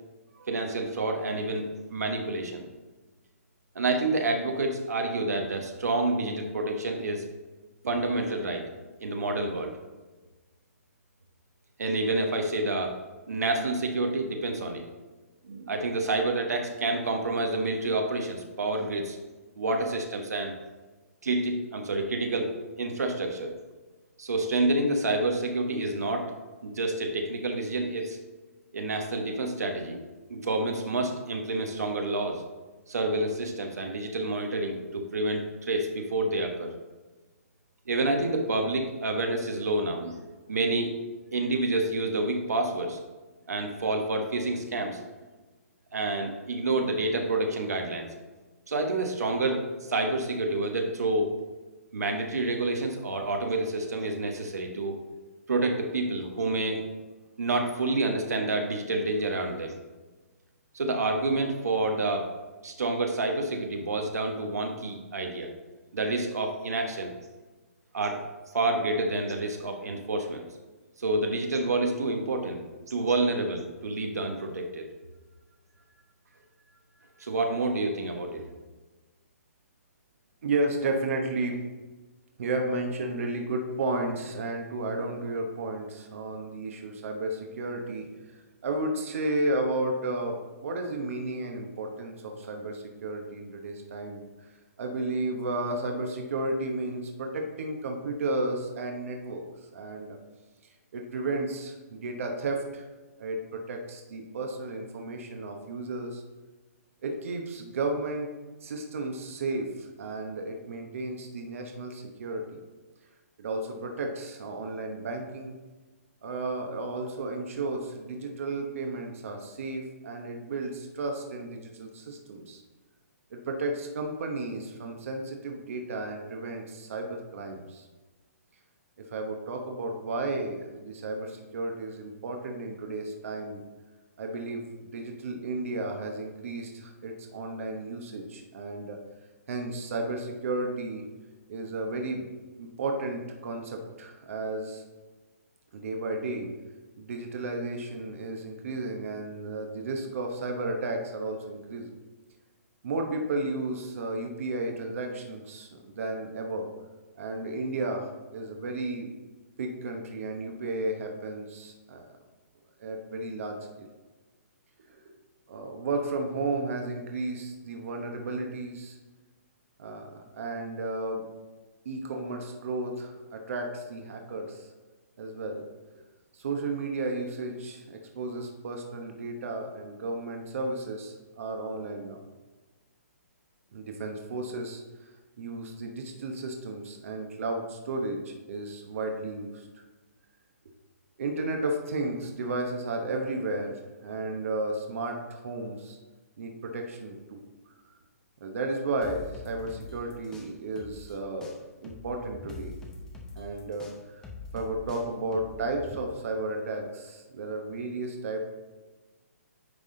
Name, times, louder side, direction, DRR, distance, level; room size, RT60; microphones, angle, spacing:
voice 1, 0.4-2.7 3.7-7.2 7.8-8.6 9.0-9.7 11.8-12.9 13.3-14.8 15.4-19.2 19.6-20.5 21.2-23.5 24.2-26.3 26.6-28.2 28.7-30.0 30.3-32.4 32.9-36.7 37.9-40.2 40.5-40.9 41.3-43.0 43.5-45.0 45.9-48.1 48.7-51.3 51.9-55.0 55.5-56.9 57.4-59.7 60.7-62.3 62.6-65.5 65.9-67.1 67.9-68.2 68.5-70.5 71.0-74.8 77.2-78.4, right 2 dB, 85° right, 3 dB, 1.1 m, -28 dB
voice 2, 80.4-81.6 82.4-88.3 88.6-94.5 94.8-99.4 99.7-100.2 100.9-102.9 103.2-106.2 107.0-108.3 108.6-112.6 113.4-115.6 116.2-122.6 123.3-127.9 129.0-133.6 134.2-139.0 139.5-141.0 141.5-142.3 142.6-144.8 145.7-146.5 147.0-151.9 152.8-156.7 157.2-159.1 159.6-162.1 162.8-163.9 164.9-165.0 165.5-169.0 169.8-171.2 171.8-174.7 175.2-175.6 176.3-182.2 183.7-184.8 185.4-189.8 191.2-196.0 196.4-197.4 198.4-202.7 203.4-204.2 204.5-208.4, right 2 dB, 60° right, 3 dB, 1.0 m, -33 dB
sound 1, 199.0-201.1 201.4-206.0, left 2 dB, 5° left, 0.6 m, -44 dB
9.8 x 3.5 x 3.8 m, 1.2 s
hypercardioid pair, 155°, 8 cm